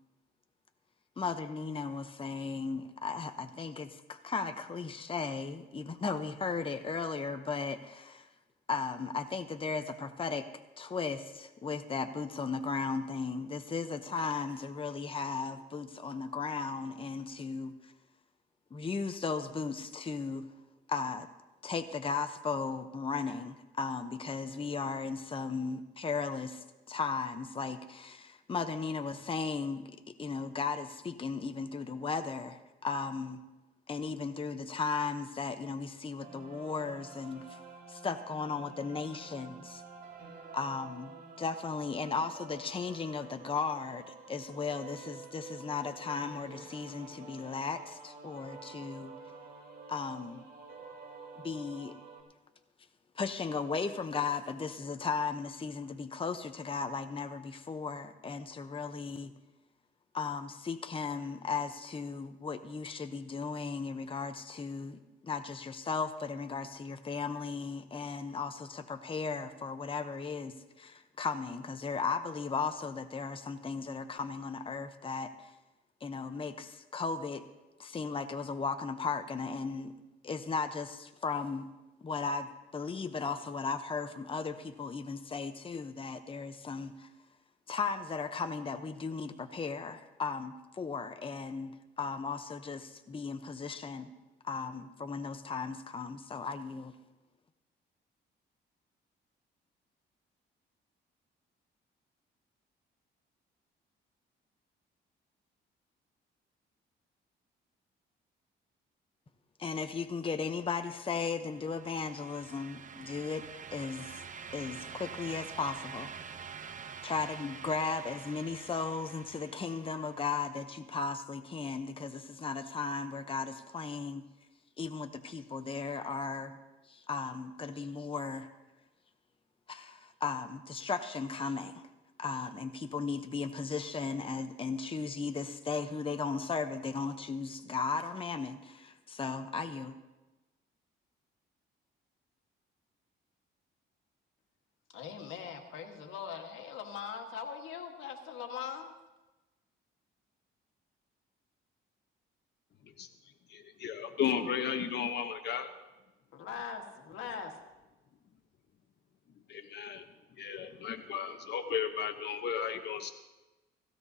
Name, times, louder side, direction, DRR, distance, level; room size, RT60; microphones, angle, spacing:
voice 1, 1.2-8.3 8.7-10.5 10.8-17.9 18.7-20.5 20.9-21.3 21.6-33.4 33.9-37.6 37.9-39.8 40.5-49.1 49.9-50.5 51.4-52.0 53.1-59.3 60.1-75.5 76.0-77.4 77.8-80.0 80.2-81.7 82.0-87.1 87.7-94.1 94.4-96.9 109.6-113.5 113.7-114.2 114.5-116.1 117.0-124.2 124.8-126.5 126.9-128.5 129.7-131.8 132.2-140.0, left 5 dB, 25° left, 8 dB, 0.8 m, -36 dB
sound 1, 36.2-52.2, right 4 dB, 55° right, 4.2 m, -50 dB
sound 2, 111.3-120.2, right 6 dB, 40° right, 0.9 m, -46 dB
voice 2, 144.9-148.9 156.3-157.6, left 7 dB, 90° left, 4 dB, 1.6 m, -41 dB
voice 3, 153.5-155.7 159.5-160.0 160.4-163.1, left 8 dB, 60° left, 6 dB, 1.0 m, -34 dB
17.0 x 16.0 x 2.8 m, 1.1 s
cardioid pair, 90°, 20 cm